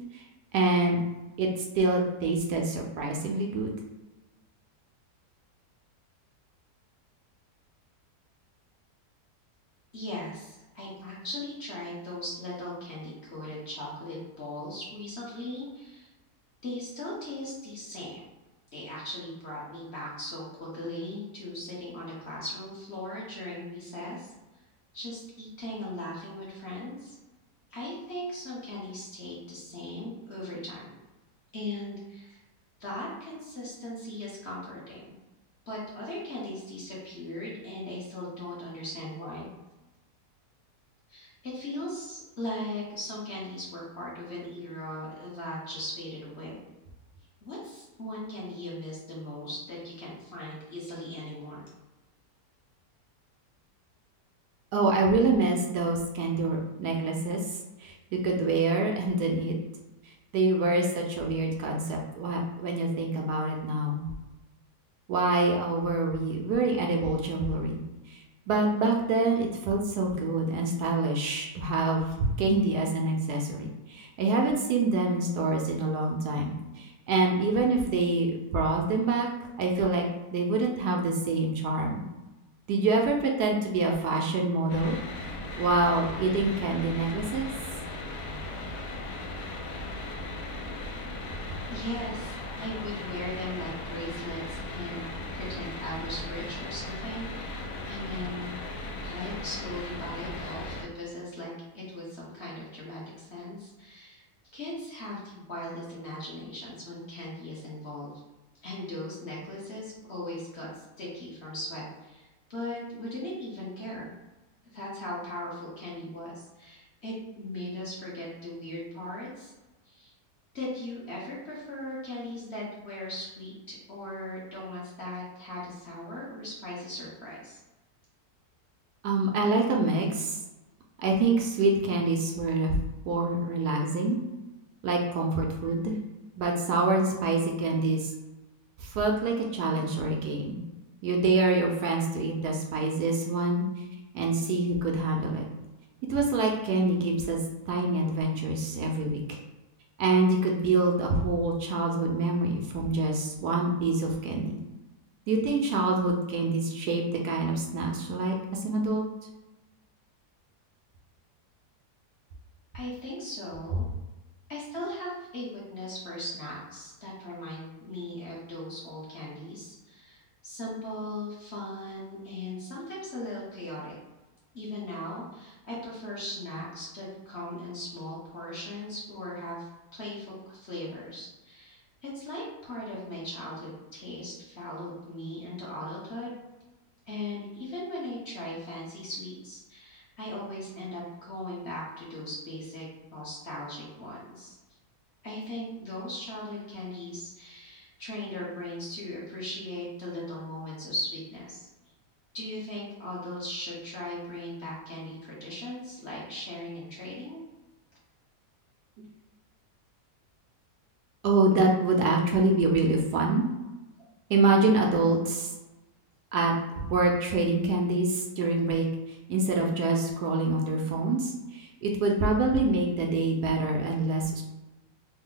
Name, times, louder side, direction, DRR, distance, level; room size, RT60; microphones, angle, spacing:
voice 1, 0.5-1.0 1.4-1.5 1.7-3.8 54.7-57.4 57.8-59.6 60.3-64.1 65.1-67.8 68.1-68.2 68.5-79.3 79.6-80.1 80.3-82.0 82.7-85.0 85.2-85.3 85.6-87.5 129.0-130.4 131.0-132.8 133.1-134.2 134.8-136.0 136.4-138.1 138.8-140.6 141.0-143.6 144.1-145.4 146.1-147.4 147.7-149.4 150.0-154.6 155.3-158.4 158.6-159.0 211.2-213.5 214.3-215.5 216.3-224.4, right 2 dB, 75° right, 1 dB, 1.1 m, -26 dB
voice 2, 9.9-16.1 16.6-18.2 18.7-24.3 24.9-27.1 27.7-30.9 31.5-32.4 32.8-35.0 35.7-39.5 41.1-46.6 47.4-51.6 91.7-95.1 95.3-98.5 99.0-104.2 104.5-108.1 108.6-114.1 114.7-119.5 119.9-120.1 120.5-127.6 162.7-163.9 164.5-173.9 174.5-186.3 187.1-192.9 193.1-194.6 195.2-201.7 202.3-207.4 212.1-212.3, left 1 dB, 45° left, -6 dB, 1.1 m, -38 dB
sound 1, 84.7-100.8, left 2 dB, 75° left, 1.2 m, -37 dB
3.4 x 2.1 x 3.7 m, 1.0 s
omnidirectional pair, 1.8 m